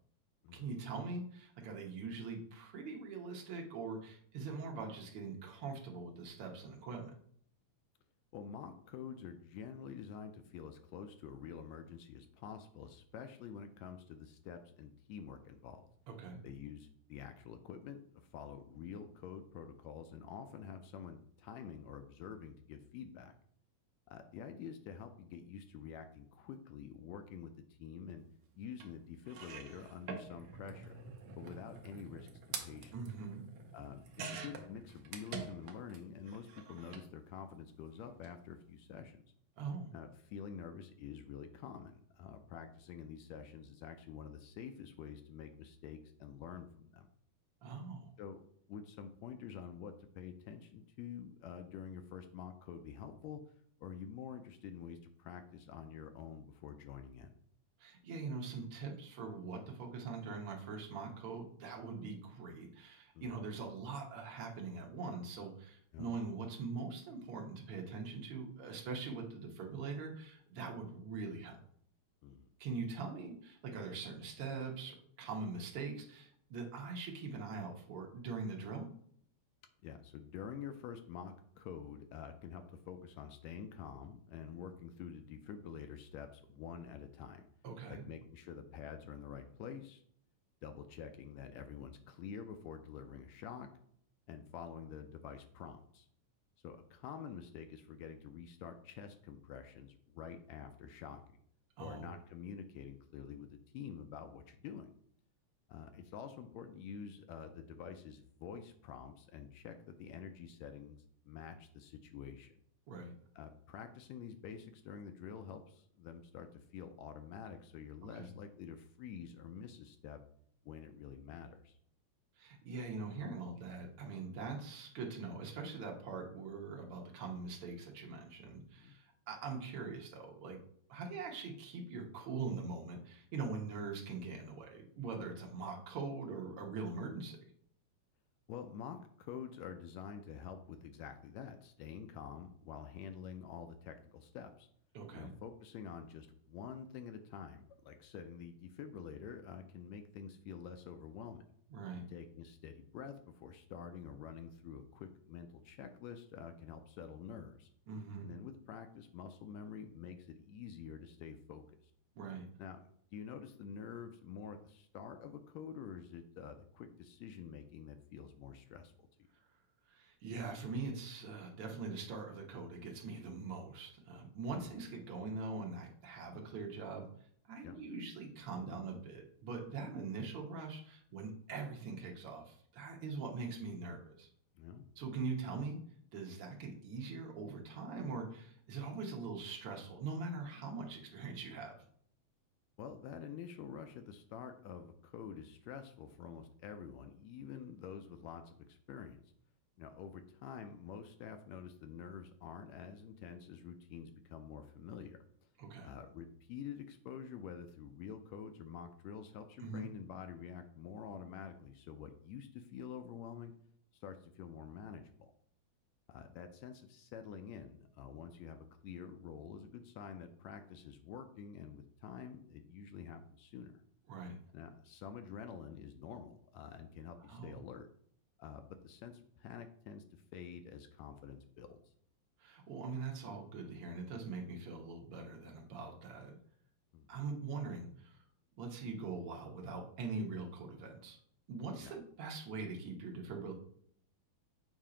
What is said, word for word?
Can you tell me, like, are they usually pretty realistic, or is it more about just getting comfortable with the steps and equipment? Well, mock codes are generally designed to feel as close to a real emergency as possible, especially when it comes to the steps and teamwork involved. Okay. They use the actual equipment, follow real code protocols, and often have someone timing or observing to give feedback. Uh, the idea is to help you get used to reacting quickly, working with the team, and using the defibrillator under some pressure, but without any risks to patients. Hmm. Uh, it's a good mix of realism and learning, and most people notice their confidence goes up after a few sessions. Oh, Now, feeling nervous is really common. Uh, practicing in these sessions is actually one of the safest ways to make mistakes and learn from them. oh. So, would some pointers on what to pay attention to uh, during your first mock code be helpful, or are you more interested in ways to practice on your own before joining in? Yeah, you know, some tips for what to focus on during my first mock code, that would be great. You know, there's a lot uh, happening at once, so Yeah. knowing what's most important to pay attention to, especially with the defibrillator, that would really help. Mhm. Can you tell me, like, are there certain steps or common mistakes that I should keep an eye out for during the drill? Yeah, so during your first mock code, uh, it can help to focus on staying calm and working through the defibrillator steps one at a time, Okay. like making sure the pads are in the right place, double checking that everyone's clear before delivering a shock, and following the device prompts. So, a common mistake is forgetting to restart chest compressions right after shocking, or Oh, not communicating clearly with the team about what you're doing. Uh, it's also important to use uh, the device's voice prompts and check that the energy settings match the situation. right. Uh, practicing these basics during the drill helps them start to feel automatic, so you're less Okay. likely to freeze or miss a step when it really matters. Yeah, you know, hearing all that, I mean, that's good to know, especially that part where about the common mistakes that you mentioned. I- I'm curious though, like, how do you actually keep your cool in the moment, you know, when nerves can get in the way, whether it's a mock code or a real emergency? Well, mock codes are designed to help with exactly that, staying calm while handling all the technical steps. Now, Okay. focusing on just one thing at a time, like setting the defibrillator, uh, can make things feel less overwhelming. Right. Taking a steady breath before starting or running through a quick mental checklist uh, can help settle nerves. And then Mm-hmm. with practice, muscle memory makes it easier to stay focused. Right. Now, do you notice the nerves more at the start of a code, or is it uh, the quick decision making that feels more stressful to you? Yeah, for me, it's uh, definitely the start of the code that gets me the most. Uh, once things get going, though, and I have a clear job, I Yeah. usually calm down a bit. But that initial rush, when everything kicks off, that is what makes me nervous. Yeah. So, can you tell me, does that get easier over time, or is it always a little stressful, no matter how much experience you have? Well, that initial rush at the start of a code is stressful for almost everyone, even those with lots of experience. Now, over time, most staff notice the nerves aren't as intense as routines become more familiar. Okay. Uh, repeated exposure, whether through real codes or mock drills, helps your brain Hmm. and body react more automatically. So, what used to feel overwhelming starts to feel more manageable. Uh, that sense of settling in, uh, once you have a clear role, is a good sign that practice is working, and with time, it usually happens sooner. Right. Now, some adrenaline is normal uh, and can help you stay Oh. alert, uh, but the sense of panic tends to fade as confidence builds. Well, I mean, that's all good to hear, and it does make me feel a little better than about that. I'm wondering, let's say you go a while without any real code events. What's Yeah. the best way to keep your defibrillator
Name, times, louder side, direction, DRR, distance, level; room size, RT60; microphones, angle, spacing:
voice 1, 0.5-7.1 16.1-16.4 32.9-33.5 39.6-39.9 47.6-48.1 57.8-71.6 72.6-78.9 87.6-88.0 101.8-102.1 112.9-113.1 118.1-118.3 122.4-130.6 130.9-137.4 144.9-145.3 151.7-152.0 157.9-158.3 162.1-162.5 169.9-177.1 177.5-184.3 185.0-185.8 186.1-191.8 205.6-205.9 209.6-209.9 224.1-224.4 227.3-227.6 232.4-236.4 237.1-238.2 238.6-241.2 241.5-243.5, right 4 dB, 60° right, 0 dB, 1.6 m, -43 dB
voice 2, 8.3-15.9 16.4-23.3 24.1-27.5 27.8-28.2 28.6-30.9 31.4-32.3 32.6-33.0 33.7-39.2 39.9-47.1 48.2-48.4 48.7-53.4 53.8-57.3 63.1-63.4 65.9-66.1 72.2-72.5 79.8-87.5 87.9-90.0 90.6-93.7 94.3-96.1 96.6-101.4 101.8-104.9 105.7-111.0 111.2-112.5 113.4-120.2 120.6-121.8 128.4-129.0 138.5-144.7 145.1-151.4 152.1-157.7 158.2-161.6 162.6-162.8 163.1-168.9 174.5-174.7 177.6-177.8 184.5-184.9 192.8-199.2 199.8-205.2 205.8-213.5 214.0-215.3 216.1-223.7 224.5-227.9 228.4-231.8 236.9-237.1 241.8-241.9, left 8 dB, 80° left, 7 dB, 1.6 m, -48 dB
sound 1, 28.8-28.9 29.3-36.0 36.3-37.1 38.1-38.3 38.5-38.6, right 5 dB, 90° right, 1.2 m, -47 dB
7.3 x 2.8 x 4.9 m, 0.63 s
omnidirectional pair, 3.5 m